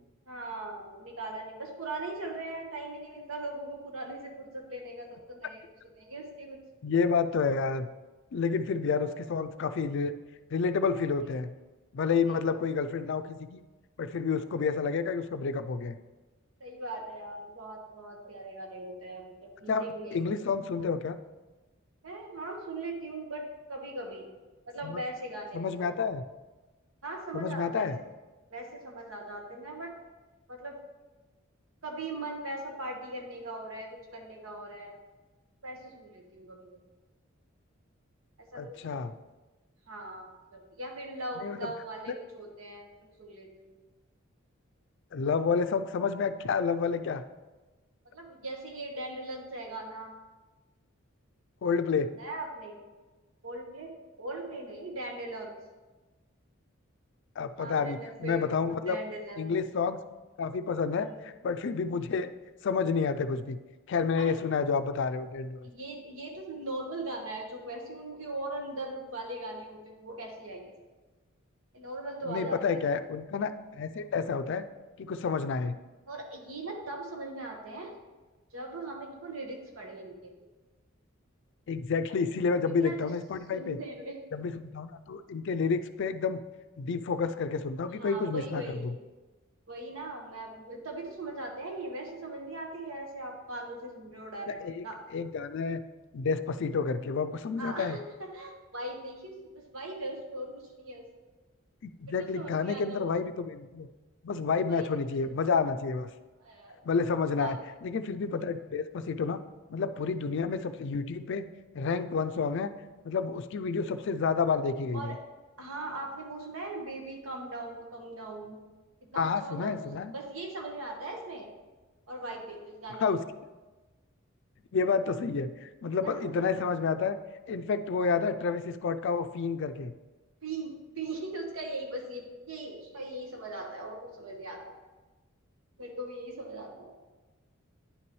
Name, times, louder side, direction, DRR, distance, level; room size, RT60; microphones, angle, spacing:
voice 1, 0.3-5.7 5.9-6.6 9.0-9.1 12.2-12.6 16.6-20.4 22.0-24.3 24.7-25.9 27.0-27.9 28.5-30.0 30.5-30.8 31.8-34.9 35.6-36.8 38.4-39.0 39.9-42.9 43.2-43.8 48.0-50.2 52.1-52.8 53.4-55.6 57.6-59.5 61.0-61.2 64.2-64.3 65.6-70.9 71.7-72.8 76.1-77.9 78.5-80.3 82.4-83.1 83.5-84.3 88.0-89.0 89.7-95.0 97.6-101.0 102.1-103.2 104.7-104.9 106.4-106.8 107.4-107.6 114.9-115.2 115.6-118.6 119.1-119.7 120.1-121.5 122.1-123.1 125.9-126.5 128.0-128.2 130.4-134.7 135.8-136.9, right 2 dB, 85° right, 2 dB, 1.4 m, -40 dB
voice 2, 6.8-7.9 8.3-10.2 10.5-11.5 11.9-13.6 14.0-15.9 19.7-19.8 20.1-21.2 24.8-25.0 25.5-26.2 27.3-28.0 38.5-39.1 41.4-41.7 42.1-42.2 45.1-47.2 51.6-52.1 57.4-59.0 59.4-60.0 60.4-62.3 62.6-63.6 63.9-65.7 72.2-74.7 75.0-75.8 81.7-83.8 84.3-86.4 86.8-88.9 94.5-94.8 95.1-95.8 96.1-98.0 101.8-103.9 104.2-106.1 106.8-107.6 107.8-109.4 109.7-111.5 111.7-112.7 113.0-115.1 119.2-120.1 123.0-123.2 124.7-127.2 127.5-129.9, left 5 dB, 60° left, 10 dB, 0.4 m, -29 dB
9.8 x 5.9 x 3.1 m, 1.2 s
head